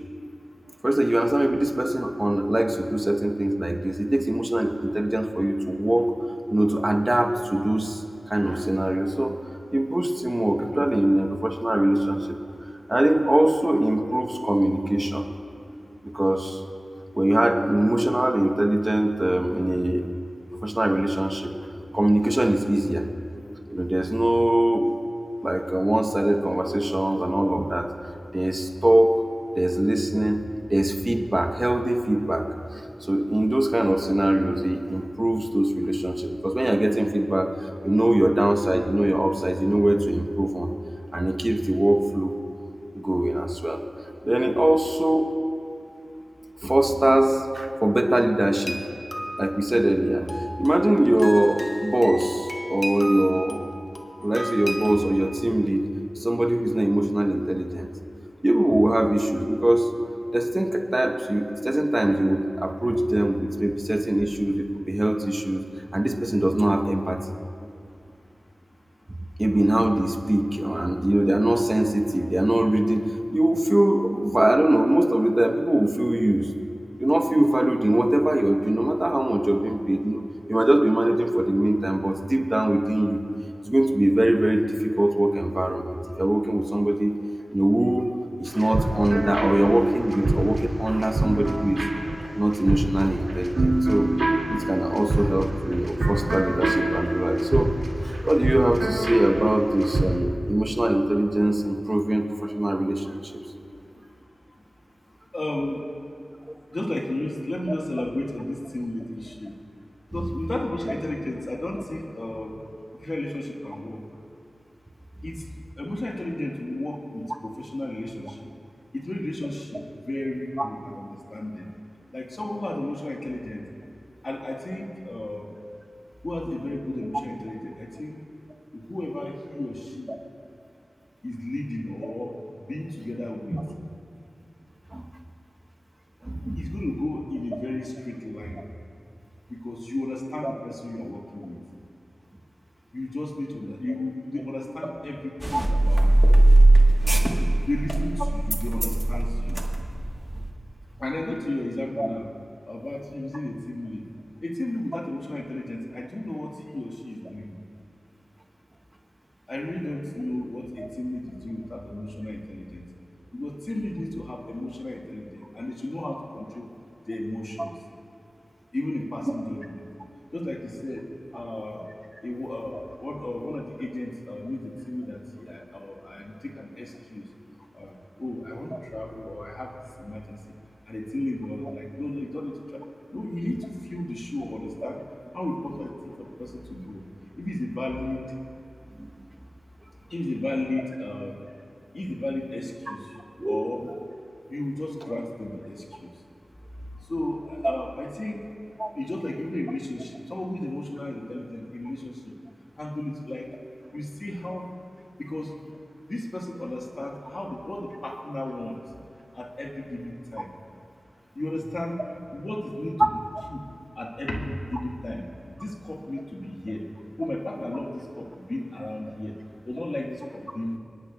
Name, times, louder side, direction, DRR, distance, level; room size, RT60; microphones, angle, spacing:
voice 1, 0.8-6.1 6.5-8.0 8.3-9.4 9.7-12.4 12.9-15.2 16.0-16.6 17.1-20.1 20.6-21.5 21.9-23.1 23.7-24.9 25.4-27.9 28.3-29.2 29.6-32.5 32.7-37.5 37.8-40.7 41.1-42.3 42.9-43.8 44.2-45.4 46.6-48.8 49.4-50.3 50.6-53.7 54.2-55.8 56.2-57.9 58.4-59.9 60.3-65.6 65.9-67.2 69.4-76.5 77.0-80.2 80.5-83.2 83.6-87.2 87.5-88.1 88.4-91.9 92.3-94.1 94.5-97.7 98.0-103.4 120.6-120.7 133.5-133.6 134.9-135.0 136.2-136.6 145.5-145.6 152.0-152.1 160.8-160.9 189.0-189.1 193.4-193.7 195.1-195.2 198.8-198.9, right 1 dB, 25° right, 3 dB, 1.0 m, -22 dB
sound 1, 48.7-55.1, left 1 dB, 30° left, 1.0 m, -36 dB
sound 2, 88.5-100.1, right 2 dB, 85° right, 2.3 m, -26 dB
voice 2, 105.3-105.8 106.7-109.5 110.1-112.6 112.9-114.0 115.2-115.4 115.8-118.4 118.9-121.7 122.1-123.6 124.2-125.6 126.2-128.2 128.7-130.1 131.2-133.6 136.5-138.6 139.5-141.6 142.9-146.3 147.6-149.6 151.0-152.3 152.7-154.0 154.4-157.5 159.5-162.8 163.3-166.7 167.1-167.7 168.7-169.8 170.3-171.1 171.3-171.9 172.2-177.2 177.7-180.4 180.9-182.8 183.1-185.0 185.3-187.0 187.3-188.2 190.1-191.4 191.9-193.0 193.5-193.9 194.5-196.1 197.1-198.4 198.9-202.3 202.8-203.5 203.9-204.7 205.2-205.7 206.1-208.8 209.3-210.5 211.3-212.0 212.3-213.1 213.5-213.6 213.9-216.8 217.2-219.3 219.6-220.8, left 1 dB, 50° left, 0 dB, 1.5 m, -33 dB
sound 3, 145.4-150.5, right 2 dB, 5° right, 1.3 m, -19 dB
29.0 x 10.0 x 2.3 m, 2.5 s
wide cardioid pair, 75°, 0 cm